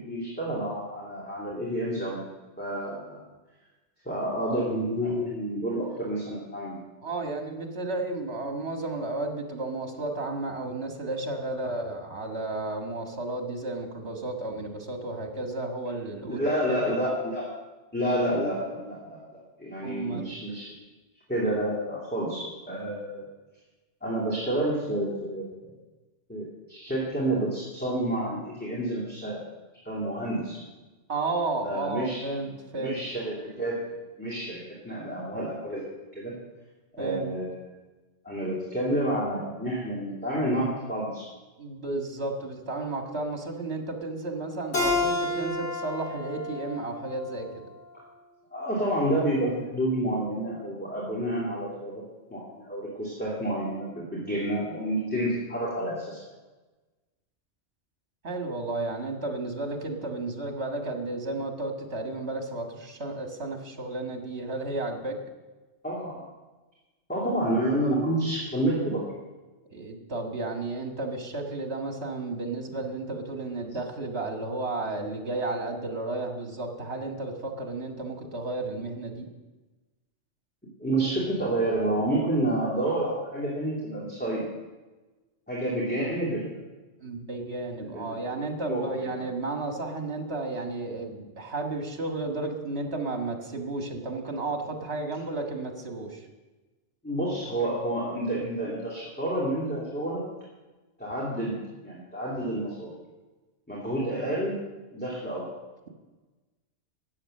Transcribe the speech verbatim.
بيشتغل ع- على على الاي دي امز عموما، ف فاقدر ان انا اقول ان دول اكتر ناس انا بتعامل معاهم. اه يعني بتلاقي م- معظم الأوقات بتبقى مواصلات عامة، أو الناس اللي هي شغالة على مواصلات دي زي ميكروباصات أو مينيباصات وهكذا، هو اللي وده لا لا لا لا لا لا لا لا لا لا يعني هم. مش مش مش كده، لا لا لا خالص. آه، انا بشتغل في في في شركه ما بتصنع الاي تي امز نفسها، بشتغل مهندس. اه آه، اه مش فهمت مش فهمت شركات مش شركات نقل اموال او حاجه زي كده. فهمت. آه، انا بتكلم على ان احنا بنتعامل مع القطاع المصري. بالظبط، بتتعامل مع قطاع المصرف ان انت بتنزل مثلا، او كنت بتنزل تصلح الاي تي ام او حاجات زي كده. اه طبعا ده بيبقى في حدود معينه، او أو بناء على طلبات معينه او ريكوستات معينه ب- بتجيلنا ونبتدي نتحرك على اساسها. حلو والله. يعني انت بالنسبه لك انت بالنسبه لك بقالك قد إيه؟ زي ما انت قلت تقريبا بقالك سبعتاشر شن- سنه في الشغلانه دي، هل هي عاجباك؟ اه اه طبعا انا مهندس كملت برضه. إيه، طب يعني انت بالشكل ده مثلا، بالنسبه اللي انت بتقول ان الدخل بقى اللي هو اللي جاي على قد اللي رايح بالظبط، هل انت بتفكر ان انت ممكن تغير المهنه دي؟ مش فكره اغيرها، هو ممكن ادور على حاجه تانية تبقى بسايد، حاجه بجانب ال بجانب ال اه ال يعني انت ب... الشغل يعني اه. بمعنى صح ان انت يعني حابب الشغل لدرجة ان انت ما, ما تسيبوش، انت ممكن اه تحط حاجة جنبه لكن ما تسيبوش. بص هو هو انت انت انت الشطاره ان انت شغلك تعدد، يعني تعدد المصادر، مجهود اقل، دخل اكبر.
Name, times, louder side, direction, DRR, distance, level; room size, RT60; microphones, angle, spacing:
voice 1, 0.0-2.3 2.6-3.2 4.0-6.8 16.3-17.5 17.9-19.2 19.6-20.7 21.3-23.2 24.0-25.7 26.3-29.4 29.8-30.6 31.6-32.4 32.7-33.8 34.2-36.3 36.9-37.7 38.2-41.3 48.5-52.0 52.3-56.2 65.8-66.2 67.1-69.0 80.8-84.4 85.5-86.6 87.8-88.2 88.7-89.3 97.0-100.2 101.0-102.9 103.7-104.6 104.9-105.4, right 1 dB, 10° left, -6 dB, 2.8 m, -29 dB
voice 2, 7.0-16.4 16.7-16.8 19.8-20.3 31.1-33.0 37.0-37.3 41.6-47.6 58.2-65.1 69.7-79.3 87.0-96.3, right 2 dB, 65° right, 3 dB, 2.0 m, -33 dB
Keyboard (musical), 44.7-48.0, left 3 dB, 65° left, 3.1 m, -30 dB
13.5 x 9.1 x 6.6 m, 1.2 s
omnidirectional pair, 1.2 m